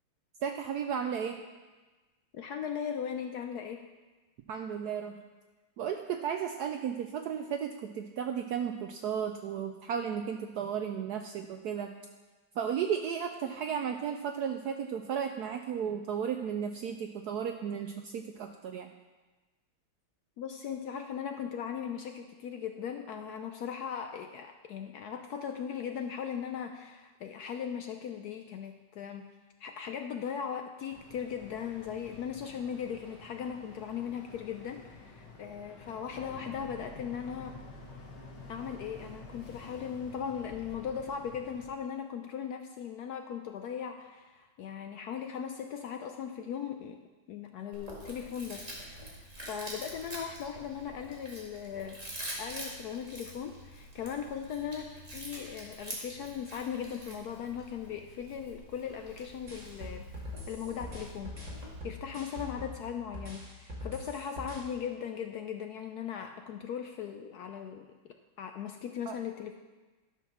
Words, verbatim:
ازيك يا حبيبي عاملة ايه؟ الحمد لله يا روان، انت عامله ايه؟ الحمد لله يا رب. بقولك كنت عايزة اسألك انت الفترة اللي فاتت كنت بتاخدي كام كورسات وبتحاولي انك انت تطوري من نفسك وكده. فقوليلي ايه اكتر حاجة عملتيها الفترة اللي فاتت وفرقت معاكي وطورت من نفسيتك وطورت من شخصيتك اكتر يعني. بصي، انت عارفه ان انا كنت بعاني من مشاكل كتير جدا. آه، انا بصراحه يعني قعدت فتره طويله جدا بحاول ان انا احل المشاكل دي. كانت آم، ح- حاجات بتضيع وقتي كتير جدا، زي ادمان السوشيال ميديا. دي كانت حاجه انا كنت بعاني منها كتير جدا. آه، فواحده واحده بدات ان انا اعمل ايه. انا كنت بحاول ان طبعا الموضوع ده صعب جدا، صعب ان انا كنترول نفسي. ان انا كنت بضيع يعني حوالي خمس ست ساعات اصلا في اليوم م- م- على التليفون بس. فبدأت ان انا واحدة واحدة ان انا اقلل ال- اقلل استخدام التليفون. كمان فضلت ان انا في ابلكيشن ساعدني جدا في الموضوع ده، ان هو كان بيقفل لي كل الابلكيشنز اللي موجودة على التليفون، يفتحها مثلا عدد ساعات معينة. فده بصراحة ساعدني جدا جدا جدا، يعني ان انا اكنترول في ال... على ال... ع- مسكتي مثلا اه، للتليفون.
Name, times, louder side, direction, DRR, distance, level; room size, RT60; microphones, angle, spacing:
voice 1, 0.4-1.4 4.5-5.2 5.8-11.9 12.6-18.9 69.1-69.2, right 8 dB, 80° right, 5 dB, 0.8 m, -34 dB
voice 2, 2.3-3.9 20.4-29.3 29.6-37.5 38.5-47.0 47.3-52.0 52.4-60.1 60.5-61.3 61.8-67.9 68.4-69.6, left 8 dB, 80° left, 5 dB, 0.8 m, -38 dB
Boat Water vehicle, 30.9-41.7, left 3 dB, 60° left, 2.1 m, -50 dB
Chewing mastication, 47.7-61.8, right 1 dB, 20° right, 2.0 m, -46 dB
sound 1, 59.5-62.8 63.1-64.6, left 1 dB, 60° right, 3.2 m, -42 dB
12.0 x 6.0 x 5.9 m, 1.3 s
omnidirectional pair, 2.3 m